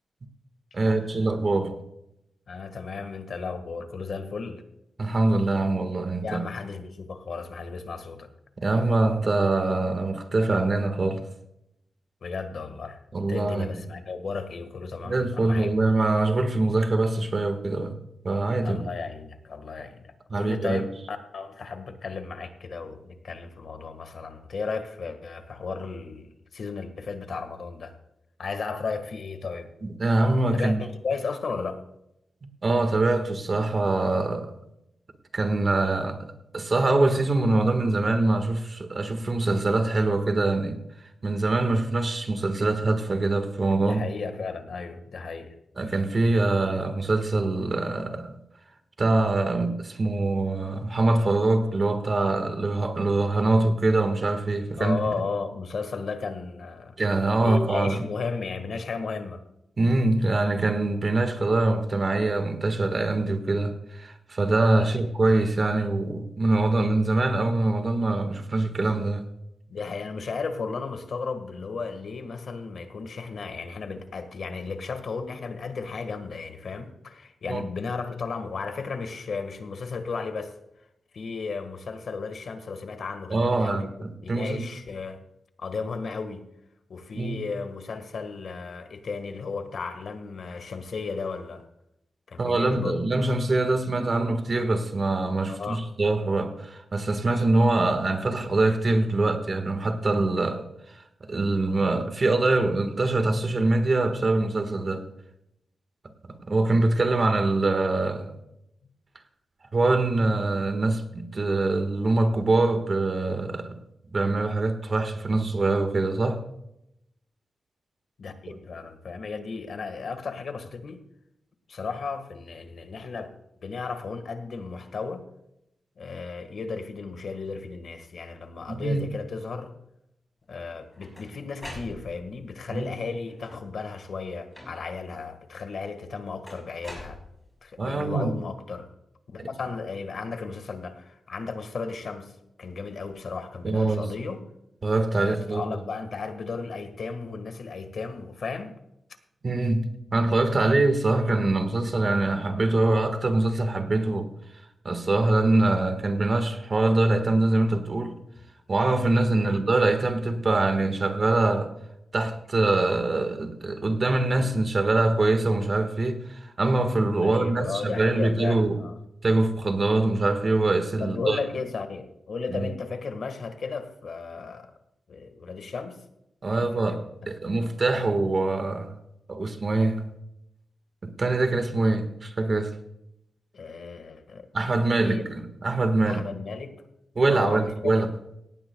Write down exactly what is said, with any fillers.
ايه شو الأخبار؟ اه تمام، انت إيه الاخبار؟ كله زي الفل. الحمد لله يا عم، والله يا عم، انت. محدش بيشوفك خالص، محدش بيسمع صوتك. يا عم انت مختفي عننا خالص. بجد والله، انت إيه الدنيا والله بس معاك؟ اخبارك ايه؟ كله زي تمام؟ الفل، اهم حاجه. والله ما مشغول في المذاكرة بس شوية وكده بقى فعادي بقى. الله يعينك، الله يعينك. قول لي حبيبي يا طيب، باشا. انا قلت حابب اتكلم معاك كده ونتكلم في الموضوع. مثلا انت ايه رايك في في حوار السيزون اللي فات بتاع رمضان ده؟ عايز اعرف رايك فيه ايه. طيب، يا عم انت كان. فاهم كويس اصلا ولا لا؟ اه تابعته الصراحة. كان الصراحة أول سيزون من رمضان من زمان ما أشوف أشوف فيه مسلسلات حلوة كده يعني. من زمان ما شفناش مسلسلات هادفة كده في دي رمضان. حقيقه فعلا، ايوه دي حقيقه. كان في آه، مسلسل آه، بتاع اسمه محمد فراج اللي هو بتاع الره- الرهانات وكده ومش عارف ايه فكان. اه اه المسلسل ده كان آه، كان اه بيناقش ف... مهم، يعني بيناقش حاجه مهمه. مم، يعني كان بيناقش قضايا مجتمعية منتشرة الأيام دي وكده. فده شيء ايوه، كويس يعني، ومن رمضان من زمان أوي من رمضان ما ما شفناش الكلام ده. دي حقيقة. أنا مش عارف والله، أنا مستغرب اللي هو ليه مثلا ما يكونش إحنا، يعني إحنا بنقد يعني اللي اكتشفته أهو إن إحنا بنقدم حاجة جامدة، يعني فاهم؟ يعني بنعرف نطلع. وعلى فكرة مش مش المسلسل اللي بتقول عليه بس. في مسلسل ولاد الشمس، لو سمعت عنه، ده اه كمان في مسلسل. بيناقش آه، قضية مهمة قوي. وفي مسلسل آه، إيه تاني اللي هو بتاع لم الشمسية ده، ولا كان اه بيناقش لم برضه. لم شمسية ده سمعت عنه كتير بس ما ما شفتوش آه الصراحة بقى. بس سمعت إن هو يعني فتح قضايا كتير دلوقتي يعني، وحتى الم... في قضايا انتشرت على السوشيال ميديا بسبب المسلسل ده. هو كان بيتكلم عن ال- حوار إن الناس بت... اللي هم الكبار ب... بيعملوا حاجات وحشة في الناس الصغيرة وكده، صح؟ ده حقيقي فعلا، فاهم؟ هي دي انا اكتر حاجه بسطتني بصراحه، في ان ان إن احنا بنعرف اهو نقدم محتوى آه، يقدر يفيد المشاهد، يقدر يفيد الناس. يعني لما قضيه زي كده تظهر آه، بت- بتفيد ناس كتير، فاهمني؟ بتخلي الاهالي تاخد بالها شويه على عيالها، بتخلي الاهالي تهتم اكتر بعيالها، تخ- بتوعيهم أيوة. اكتر. ده مثلا يبقى عندك المسلسل ده، عندك مسلسل وادي الشمس، كان جامد قوي بصراحه، كان بيناقش خلاص قضيه اتفرجت عليه آه، تتعلق خلاص. بقى، انت عارف، بدار الايتام والناس الايتام، فاهم؟ مم. أنا اتفرجت عليه الصراحة، كان مسلسل يعني حبيته، هو أكتر مسلسل حبيته الصراحة، لأن كان بيناقش حوار دار الأيتام ده زي ما أنت بتقول. وعرف الناس إن دار الأيتام بتبقى يعني شغالة تحت آه، قدام الناس إن شغالة كويسة ومش عارف إيه. أما في ال- دي ورا حقيقة، الناس اه دي شغالين حقيقة فعلا، بيتاجروا اه. بيتاجروا في مخدرات ومش عارف إيه، ورئيس طب بقول لك الدار. ايه صحيح، قول لي، طب انت فاكر مشهد كده في آه، في ولاد الشمس؟ اه يابا، مفتاح و... واسمه إيه؟ التاني ده كان اسمه إيه؟ مش فاكر اسمه. آه، أحمد مالك. مين؟ أحمد مالك. احمد مالك. ولع اه مش ولع فاكر. ولع.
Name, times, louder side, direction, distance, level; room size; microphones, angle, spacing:
voice 1, 0.7-1.8 5.0-6.4 8.6-11.3 13.1-13.7 15.0-17.9 18.2-18.8 20.3-20.8 29.8-30.8 32.6-34.5 35.3-40.8 41.2-44.0 45.8-48.4 49.0-55.0 57.0-58.0 59.8-69.3 77.5-77.6 83.3-84.6 87.1-87.4 92.4-100.7 100.9-105.0 106.5-108.3 109.7-113.8 114.1-116.4 118.5-118.6 128.7-129.1 132.7-133.0 137.8-138.3 139.4-139.5 143.6-144.1 144.8-145.8 149.4-154.3 154.8-158.2 158.7-161.7 162.1-168.8 169.2-171.4 172.5-172.7 176.4-178.9 179.3-180.1 181.0-182.7 184.5-186.3 187.1-188.1, right 2 dB, 45° right, 1.5 m, -24 dB
voice 2, 2.5-4.6 6.2-8.3 12.2-13.0 13.3-15.7 18.6-27.9 28.4-29.7 30.5-31.9 43.8-45.5 54.8-57.0 57.4-59.4 64.8-65.0 69.7-80.5 81.1-83.9 84.2-85.2 85.6-86.4 86.9-91.6 92.3-93.1 95.5-95.8 118.2-121.0 121.7-123.3 123.6-125.3 126.0-129.7 130.5-137.2 137.6-138.9 139.3-144.4 145.1-148.7 150.6-150.7 159.4-159.6 167.2-169.0 171.0-174.7 175.1-176.0 176.6-177.0 177.4-177.5 183.5-184.5 184.9-185.3 186.1-186.7 187.3-187.9, left 4 dB, 70° left, 1.6 m, -34 dB
sound 1, 130.6-132.4 133.3-133.8 134.5-135.1 136.5-137.7, left 1 dB, 5° left, 6.4 m, -44 dB
18.0 x 16.5 x 2.3 m
wide cardioid pair, 110°, 0 cm